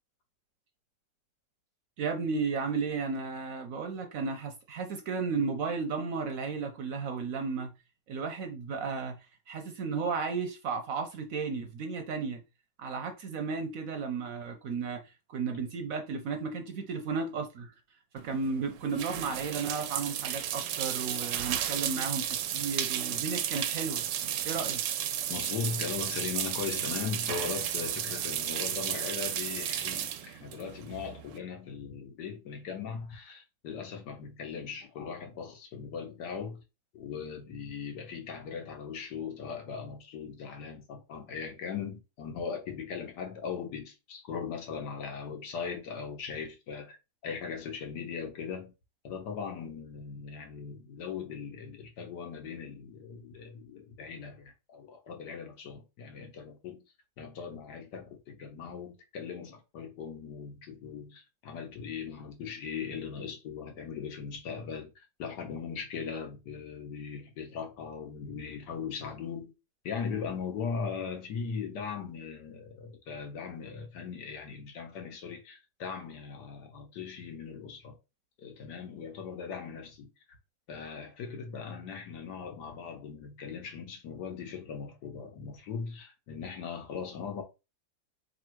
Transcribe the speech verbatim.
يا ابني عامل ايه؟ انا بقول لك انا حاس- حاسس كده ان الموبايل دمر العيلة كلها واللمة. الواحد بقى حاسس ان هو عايش في ع- في عصر تاني، في دنيا تانية، على عكس زمان كده لما كنا كنا بنسيب بقى التليفونات. ما كانش فيه تليفونات اصلا، فكان ب... كنا بنقعد مع العيلة نعرف عنهم حاجات اكتر و- ونتكلم معاهم كتير، والدنيا كانت حلوة. ايه رأيك؟ مظبوط، كلامك سليم. انا كويس تمام. حوارات فكره الموضوع ده مع العيله دي حقيقي. احنا دلوقتي بنقعد كلنا في البيت بنتجمع، للاسف ما بنتكلمش، كل واحد باصص في الموبايل بتاعه، وبيبقى فيه تعبيرات على وشه، سواء بقى مبسوط زعلان فرحان ايا كان، ان هو اكيد بيكلم حد او بيسكرول مثلا على ويب سايت او شايف اي حاجه سوشيال ميديا وكده. فده طبعا يعني زود ال- ال- الفجوه ما بين ال- ال- العيله يعني، او افراد العيله نفسهم. يعني انت المفروض لما بتقعد مع عيلتك وبتتجمعوا وبتتكلموا في احوالكم وتشوفوا عملتوا ايه، ما عملتوش ايه، ايه اللي ناقصكم، وهتعملوا ايه في المستقبل. لو حد معاه مشكله ب- بي- بيطرحها وبيحاولوا يساعدوه. يعني بيبقى الموضوع آه، فيه دعم، آه، دعم فني، يعني مش دعم فني، سوري، دعم يعني عاطفي من الاسره. آه، تمام، ويعتبر ده دعم نفسي. ففكرة بقى إن إحنا نقعد مع بعض ما نتكلمش ونمسك الموبايل، دي فكرة مرفوضة. المفروض إن إحنا خلاص هنقعد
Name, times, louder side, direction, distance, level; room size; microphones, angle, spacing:
voice 1, 2.0-7.7 8.1-9.2 9.5-12.4 12.8-17.7 18.2-24.0 24.4-24.8, right 5 dB, 65° right, 0.9 m, -34 dB
sound 1, 18.2-31.4, right 10 dB, 85° right, 1.2 m, -33 dB
voice 2, 25.3-36.6 36.9-47.0 47.2-48.7 49.0-56.8 57.2-69.5 69.8-77.9 78.4-80.1 80.7-87.4, left 6 dB, 75° left, 1.5 m, -39 dB
3.5 x 2.6 x 4.4 m
omnidirectional pair, 1.8 m